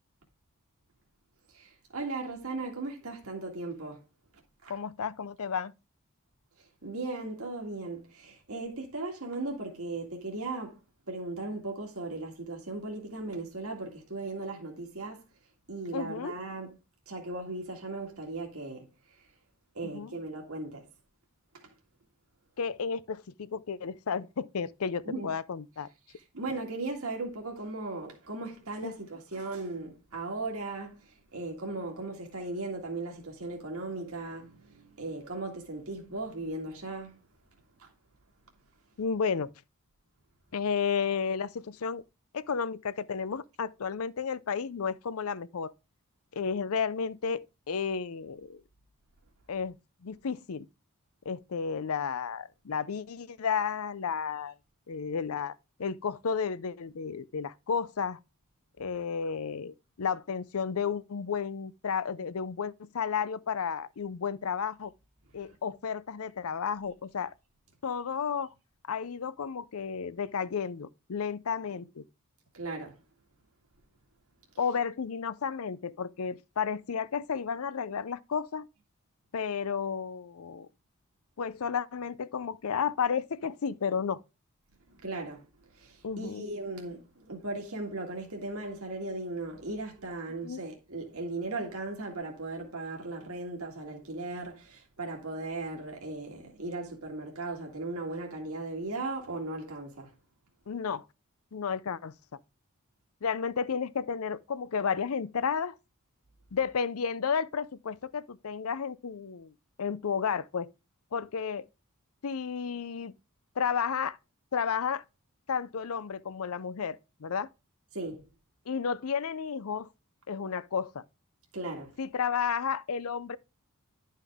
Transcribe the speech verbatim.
Hola Rosana, ¿cómo estás tanto tiempo? ¿Cómo estás? ¿Cómo te va? Bien, todo bien. Eh, te estaba llamando porque te quería preguntar un poco sobre la situación política en Venezuela porque estuve viendo las noticias y la Ujú, verdad, ya que vos vivís allá, me gustaría que, eh, ujú. que me lo cuentes. ¿Qué en específico quieres saber que yo te pueda contar? Bueno, quería saber un poco cómo, cómo está la situación ahora, eh, cómo, cómo se está viviendo también la situación económica, eh, cómo te sentís vos viviendo allá. Bueno, eh, la situación económica que tenemos actualmente en el país no es como la mejor. Es realmente eh, es difícil. Este, la, la vida, la, eh, la- el costo de, de- de- de las cosas, eh, la obtención de un buen, tra- de, de un buen salario para, y un buen trabajo, eh, ofertas de trabajo, o sea, todo ha ido como que decayendo lentamente Claro. o vertiginosamente, porque parecía que se iban a arreglar las cosas, pero pues solamente como que, ah, parece que sí, pero no. Claro. Ujú, Y, mm, por ejemplo, con este tema del salario digno, ir hasta, no ujú, sé, el, el dinero alcanza para poder pagar la renta, o sea, el alquiler, para poder eh, ir al supermercado, o sea, tener una buena calidad de vida o no alcanza. no, no alcanza. Realmente tienes que tener como que varias entradas, dependiendo del presupuesto que tú tengas en tu, en tu hogar, pues, porque si trabaja, trabaja tanto el hombre como la mujer, ¿verdad? Sí, Y no tienen hijos, es una cosa. claro, Si trabaja el hombre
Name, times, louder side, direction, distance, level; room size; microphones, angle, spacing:
voice 1, 1.5-4.0 4.6-4.7 6.8-10.8 11.1-15.2 15.7-16.7 17.1-19.2 19.7-20.9 21.5-21.7 25.1-25.3 26.1-37.2 37.8-37.9 65.4-65.5 72.5-73.0 85.0-85.5 85.7-100.1 117.9-118.2 121.5-121.9, right 2 dB, 70° right, 2.0 m, -37 dB
voice 2, 4.7-5.7 15.9-16.3 19.8-20.1 22.6-25.9 28.8-28.9 39.0-39.5 40.5-42.0 42.3-45.7 46.3-48.6 49.5-49.8 50.0-50.7 51.3-54.5 54.9-58.2 58.8-64.9 65.3-67.3 67.8-68.5 68.9-72.0 74.6-78.7 79.3-80.7 81.4-84.2 86.0-86.4 90.4-90.6 100.7-101.0 101.5-102.1 103.2-105.7 106.5-109.5 109.8-110.7 111.1-111.7 112.2-113.1 113.6-114.2 114.5-115.0 115.5-117.5 118.7-119.9 120.3-121.0 122.0-123.4, left 6 dB, 70° left, 0.5 m, -32 dB
11.0 x 5.6 x 3.5 m
head